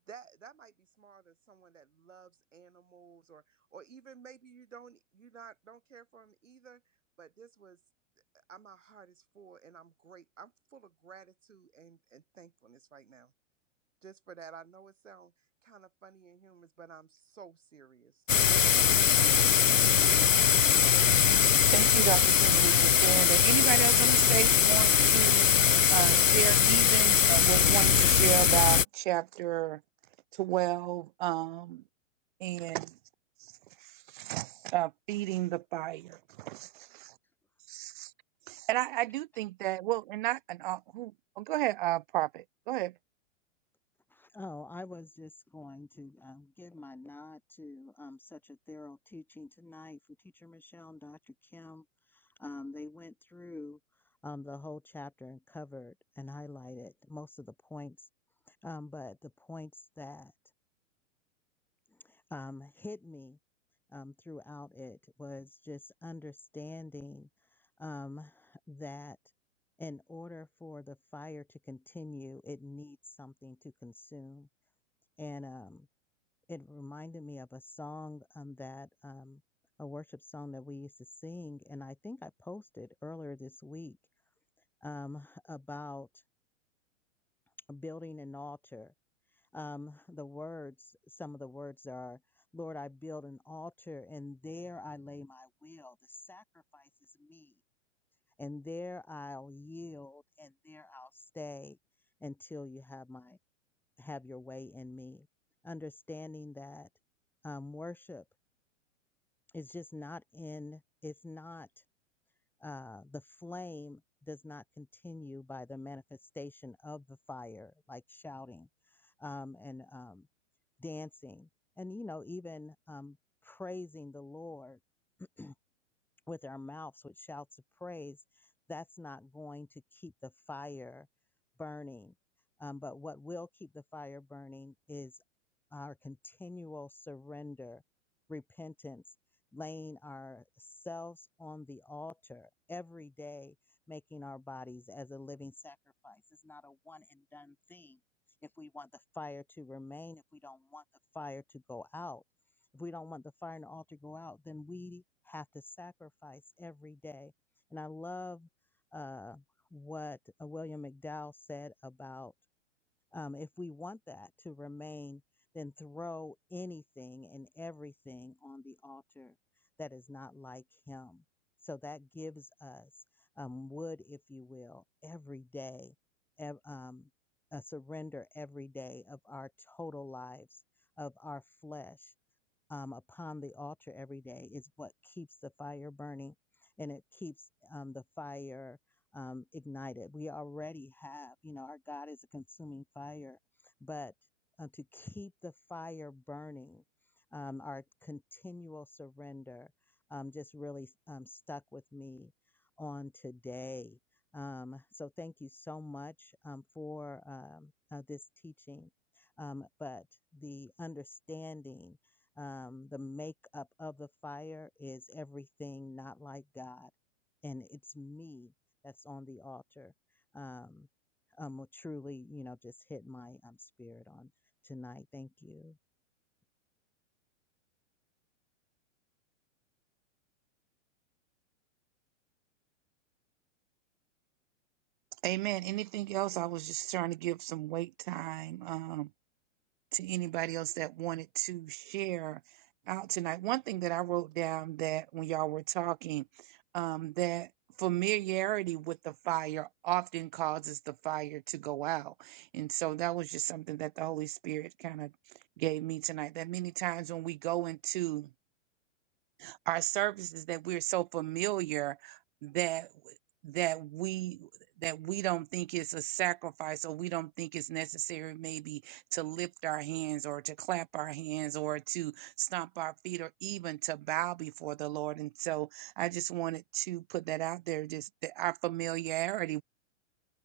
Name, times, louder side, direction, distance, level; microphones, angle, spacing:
voice 1, 0.0-7.8 8.5-13.3 14.0-15.3 15.6-18.2, right 7 dB, 75° right, 5.5 m, -53 dB
sound 1, 18.3-28.8, left 8 dB, 90° left, 0.6 m, -22 dB
voice 2, 21.7-29.8 30.3-31.8 32.4-33.0 33.4-33.5 33.8-37.1 37.7-38.1 38.5-42.9 235.2-239.1 239.9-242.4 242.9-246.3 246.7-247.5 247.8-255.1 255.6-258.3 259.4-263.1 263.4-264.5 264.8-279.6, right 17 dB, 40° right, 0.5 m, -34 dB
voice 3, 44.1-50.0 50.3-51.9 52.1-53.8 54.2-58.1 58.5-60.3 61.9-63.4 63.9-67.3 67.8-69.2 69.8-74.5 75.2-75.9 76.5-79.4 79.8-80.9 81.2-84.0 84.8-86.1 87.7-88.9 89.5-92.2 92.5-96.4 96.7-96.9 97.2-97.5 98.4-101.8 102.2-103.4 104.0-105.3 105.6-106.9 107.4-108.2 109.5-111.7 112.6-118.7 119.0-120.3 120.8-121.5 121.8-123.2 123.4-124.8 125.2-125.5 126.3-127.5 127.8-128.2 128.7-131.1 131.6-132.1 132.6-135.1 135.7-137.8 138.3-139.0 139.5-143.5 143.9-145.8 146.0-148.0 148.4-150.8 151.1-152.2 152.7-157.3 157.7-158.5 158.9-159.4 159.7-162.3 163.1-165.2 165.5-169.3 169.8-171.2 171.6-172.9 173.4-175.9 176.4-177.1 177.5-180.6 181.0-182.1 182.7-186.3 186.8-188.8 189.1-193.4 193.8-194.1 194.6-196.8 197.3-199.7 200.1-202.3 202.8-204.0 204.3-208.9 209.2-210.1 210.3-212.0 212.4-216.9 217.4-218.5 218.8-219.9 220.3-220.9 221.4-224.3 224.6-225.8, left 2 dB, 5° left, 2.5 m, -45 dB
figure-of-eight pair, 110°, 38 cm